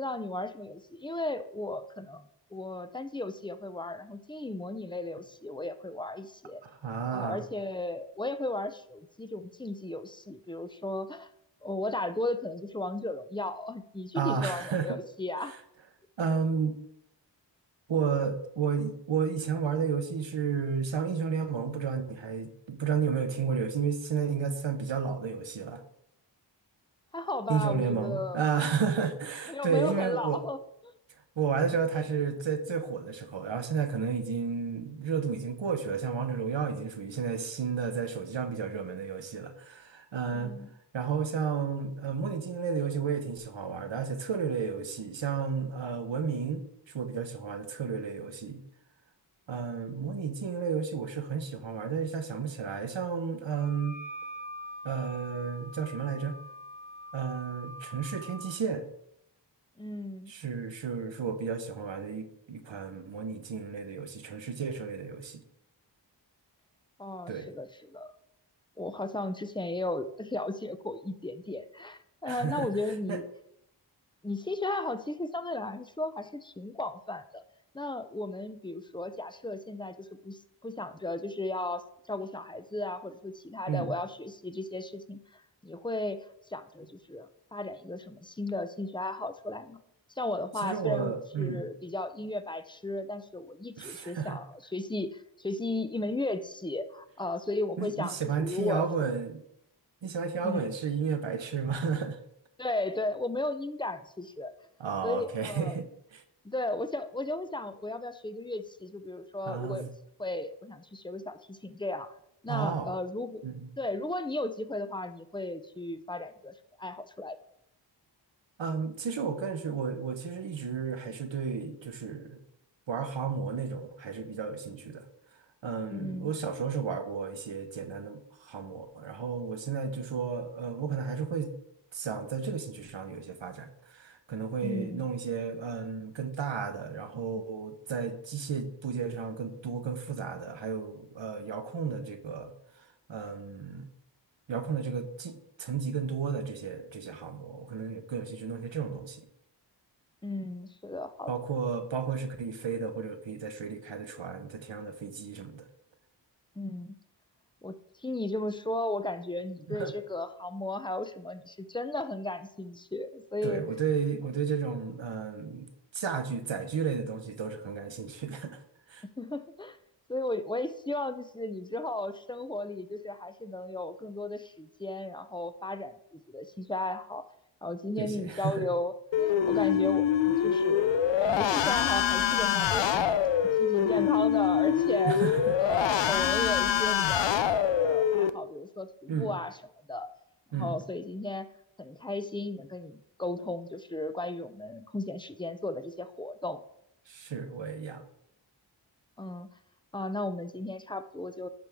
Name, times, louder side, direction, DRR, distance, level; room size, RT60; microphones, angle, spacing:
voice 1, 0.0-6.6 7.1-11.3 11.6-15.5 27.1-28.4 29.5-30.6 40.3-40.7 59.8-60.3 67.0-68.1 68.8-73.3 74.2-77.4 77.7-86.2 86.5-89.8 90.2-99.1 100.4-100.7 102.6-104.5 105.0-105.8 106.4-109.9 110.2-112.2 112.4-113.4 113.8-117.4 125.9-126.3 134.6-135.1 150.2-151.3 156.6-157.0 157.6-163.6 169.2-169.8 170.1-177.2 177.6-180.9 181.2-183.2 183.6-185.3 185.6-189.6 189.9-190.1 190.5-191.5 191.8-196.6 199.2-199.5 199.9-201.5, left 2 dB, 10° left, 11 dB, 0.5 m, -35 dB
voice 2, 6.6-7.4 14.2-15.0 16.2-16.8 17.9-25.8 27.5-30.4 31.4-40.5 40.9-46.6 46.9-48.6 49.5-54.0 54.8-56.4 57.1-58.8 60.3-65.4 67.3-67.5 72.2-72.7 73.1-73.2 83.7-83.9 90.6-91.7 93.8-94.4 97.8-99.4 100.0-102.2 104.8-105.9 106.1-106.2 109.5-109.9 112.5-112.9 113.4-113.7 118.6-122.4 122.9-125.0 125.6-131.5 131.9-142.5 143.1-143.9 144.5-149.3 151.3-155.7 159.7-159.9 163.4-165.7 165.9-168.6 168.9-169.0 178.0-178.7 185.0-185.6 189.1-189.4 190.5-190.8 197.1-198.0, right 6 dB, 85° right, 9 dB, 0.9 m, -32 dB
Wind instrument woodwind instrument, 53.6-58.5, equal, 55° left, 3.1 m, -44 dB
sound 1, 179.1-188.3, left 9 dB, 85° left, 0.5 m, -25 dB
11.0 x 4.7 x 3.5 m, 0.77 s
wide cardioid pair, 80°, 44 cm